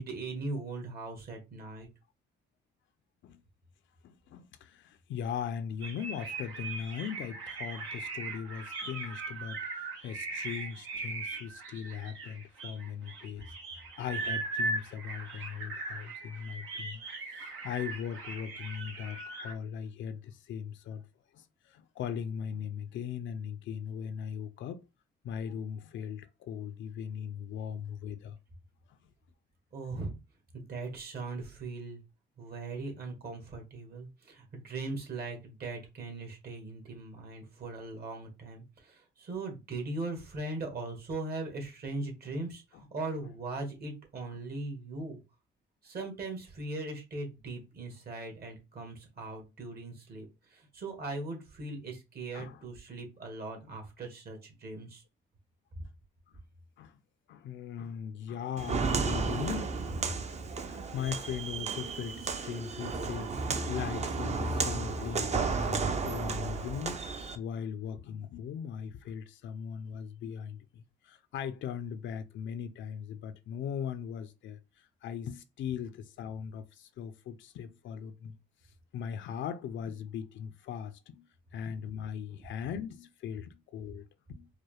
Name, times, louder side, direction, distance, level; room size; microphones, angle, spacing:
voice 1, 0.0-1.9 29.7-30.1 30.5-32.0 32.4-45.2 45.8-55.0, right 3 dB, 50° right, 1.5 m, -39 dB
voice 2, 4.0-13.5 13.9-17.0 17.3-21.0 21.3-24.8 25.2-28.4 44.3-44.4 52.3-52.6 56.3-56.4 56.8-57.0 57.3-60.1 60.7-63.3 63.7-78.4 78.9-81.3 81.5-84.5, left 8 dB, 70° left, 0.4 m, -39 dB
sound 1, 5.8-19.5, right 3 dB, 90° right, 1.3 m, -39 dB
Walk footsteps, 58.6-67.4, right 4 dB, 35° right, 0.6 m, -33 dB
4.8 x 2.1 x 3.1 m
cardioid pair, 90°, 20 cm